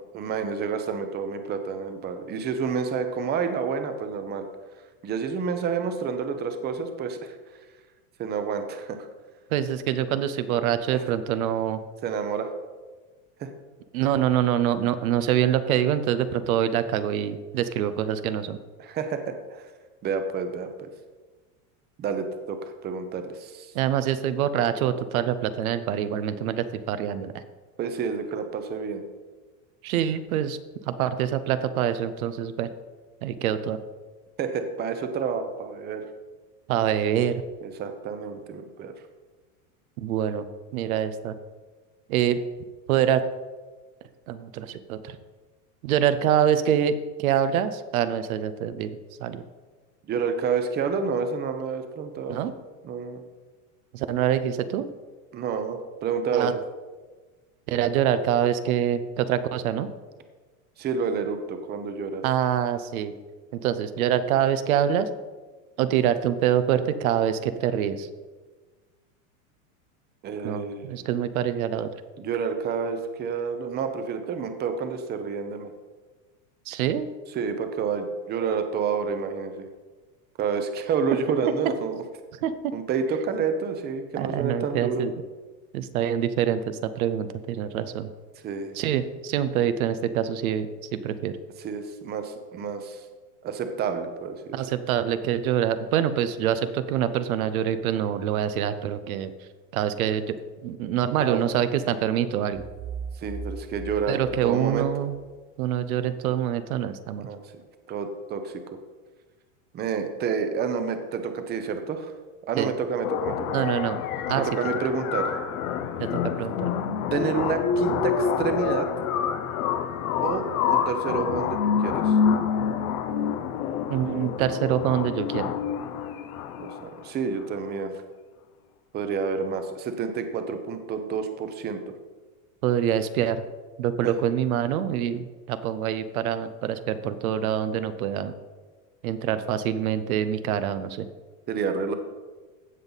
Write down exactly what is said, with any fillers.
Imagínese gastarme todo mi plata en el bar. Y si es un mensaje como, ay, la buena, pues normal. Ya si es un mensaje mostrándole otras cosas, pues se no aguanta. Pues es que yo cuando estoy borracho de pronto no, Se enamora. no, no, no, no, no, no, no sé bien lo que digo, entonces de pronto voy y la cago y describo cosas que no son. Vea pues, vea pues. Dale, te toca preguntarles. Además, si estoy borracho, boto toda la plata en el bar, igualmente me la estoy parreando. Pues sí, desde que la pase bien. Sí, pues aparte esa plata para eso, entonces bueno, ahí quedó todo. Para eso trabajo, para beber. A beber. Exactamente, mi perro. Bueno, mira esta. Eh, poder... ah, otra, sí, otra. Llorar cada vez que, que hablas. Ah, no, esa ya te vi, salió. ¿Llorar cada vez que hablas? No, eso no me lo habías preguntado. ¿No? No, no. O sea, ¿no la dijiste tú? No, pregunta a ver. Ah, era llorar cada vez que, que otra cosa, ¿no? Sí, lo del eructo, cuando lloras. Ah, sí. Entonces, llorar cada vez que hablas o tirarte un pedo fuerte cada vez que te ríes. No, Eh, es que es muy parecida a la otra. llorar cada vez que hablo. No, prefiero tenerme un pedo cuando esté riéndome. ¿Sí? Sí, para que va a llorar a toda hora, imagínese. Cada vez que hablo llorando, no. Un pedito caleto, sí, que no Ah, suene no, tan mentiras, es- duro. está bien diferente esta pregunta, tienes razón. Sí, Sí, sí, un pedito en este caso sí, sí prefiero. sí, es más, más aceptable, por así decirlo. Aceptable que llorar. Bueno, pues yo acepto que una persona llore y pues no le voy a decir, ah, pero que cada vez que yo... Normal, uno sabe que está enfermito o algo. Sí, pero es que llorar Pero en que todo momento. uno, uno llore en todo momento no está mal. No, sí, todo tóxico. Me, te, ah, no, me, te toca a ti, ¿cierto? Ah, no, me Sí. toca, me toca, me toca. No, no, no. Me Ah, sí, toca a te mí toca. preguntar. Te toca preguntar. ¿Tener una quinta extremidad o un tercer ojo donde tú quieras? Un tercer ojo donde yo quiera. O sea, sí, yo también. Podría haber más. setenta y cuatro punto dos por ciento. Podría espiar. Lo coloco en mi mano y la pongo ahí para, para espiar por todo lado donde no pueda entrar fácilmente mi cara, no sé. Sería reloj.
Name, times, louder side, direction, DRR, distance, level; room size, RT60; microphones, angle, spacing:
voice 1, 0.1-4.5 5.0-7.3 8.2-9.1 10.9-11.0 12.0-12.5 13.4-13.5 18.8-19.7 20.0-20.9 22.0-23.7 27.8-29.1 34.4-36.0 37.6-38.9 50.1-52.4 52.8-53.2 55.3-56.5 60.8-62.2 70.2-71.0 72.2-75.7 77.3-79.7 80.4-82.0 82.7-85.1 88.4-88.8 91.6-93.0 93.4-94.6 101.2-101.4 103.1-104.9 107.2-107.6 107.9-108.6 109.7-112.1 112.5-113.7 114.4-115.4 117.1-118.9 120.2-122.2 126.6-128.0 128.9-131.8 134.0-134.2 141.5-141.9, right 6 dB, 25° right, 8 dB, 0.8 m, -29 dB
voice 2, 9.5-11.8 13.9-18.6 23.7-27.3 29.8-30.6 30.9-32.7 33.2-33.8 36.7-37.4 40.0-40.4 40.7-41.3 42.1-42.4 42.9-43.2 44.3-45.2 45.8-48.9 49.2-49.4 52.3-52.5 53.9-54.9 56.3-56.5 57.7-59.9 62.2-63.1 63.5-65.1 65.8-68.1 70.4-71.9 76.7-77.1 82.4-82.5 84.2-85.1 85.7-88.1 88.7-91.4 94.5-99.3 99.7-100.3 100.6-102.6 104.1-105.1 105.6-107.3 112.6-112.7 113.5-114.0 114.3-114.5 116.0-116.7 123.9-125.5 132.6-133.4 133.8-138.3 139.0-141.0, right 10 dB, 80° right, 12 dB, 0.8 m, -25 dB
sound 1, 102.5-105.3, right 5 dB, 50° right, 2.3 m, -38 dB
sound 2, 113.0-127.0, left 7 dB, 80° left, 1.0 m, -27 dB
15.5 x 5.4 x 4.0 m, 1.3 s
supercardioid pair, 145°, 42 cm